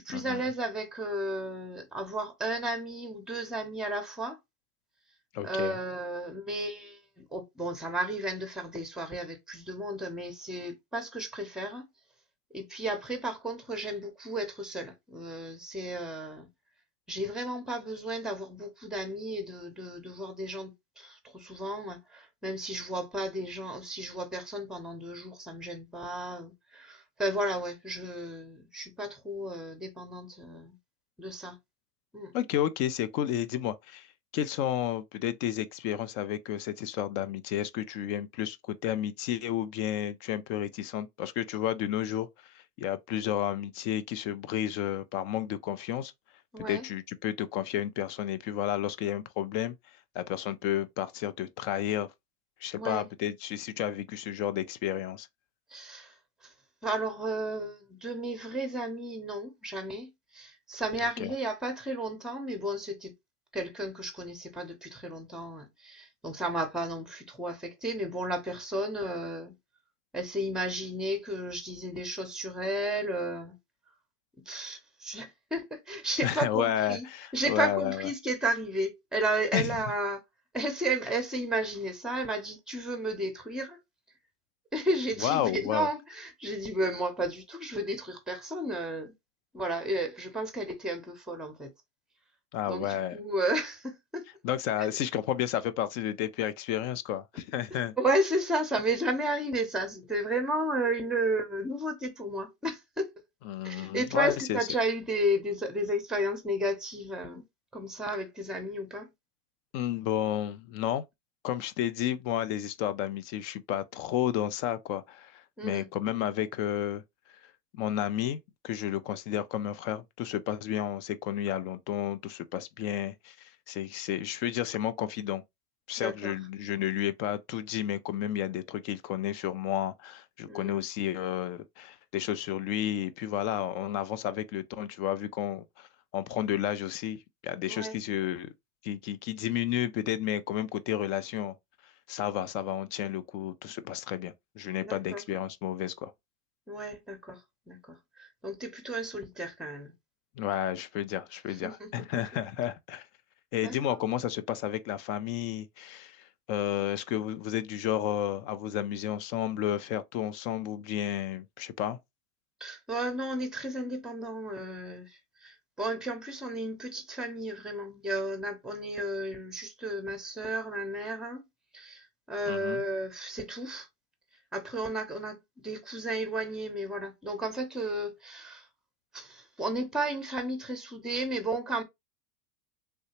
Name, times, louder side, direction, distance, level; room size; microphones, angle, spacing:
voice 1, 0.0-4.4 5.4-11.9 12.5-16.5 17.1-30.8 31.2-31.6 32.1-32.3 46.5-46.9 52.7-53.1 55.7-56.1 56.4-56.5 56.8-63.1 63.5-69.5 70.1-73.6 74.5-77.0 77.3-80.2 80.5-83.8 84.7-89.1 89.5-91.7 92.7-94.2 94.9-95.0 98.0-103.1 103.6-107.4 107.7-109.1 115.6-115.9 126.0-126.3 130.5-130.8 137.7-138.0 144.8-145.2 146.7-147.4 147.7-149.9 151.5-151.9 153.6-154.0 162.6-171.4 171.7-173.9 174.5-178.7 179.1-181.8, right 1 dB, ahead, 0.7 m, -33 dB
voice 2, 5.3-5.8 32.3-34.1 34.3-46.1 46.7-49.8 50.1-52.1 52.6-55.3 61.2-61.3 76.2-78.1 79.5-79.7 85.2-85.9 92.5-93.2 94.4-97.9 103.5-104.6 109.7-111.0 111.4-117.0 117.7-125.4 125.9-135.9 136.1-138.5 138.8-141.6 142.1-146.1 150.4-153.1 153.5-162.0 172.5-172.8, left 11 dB, 40° left, 0.4 m, -32 dB
3.3 x 2.7 x 2.9 m
hypercardioid pair, 110°, 47 cm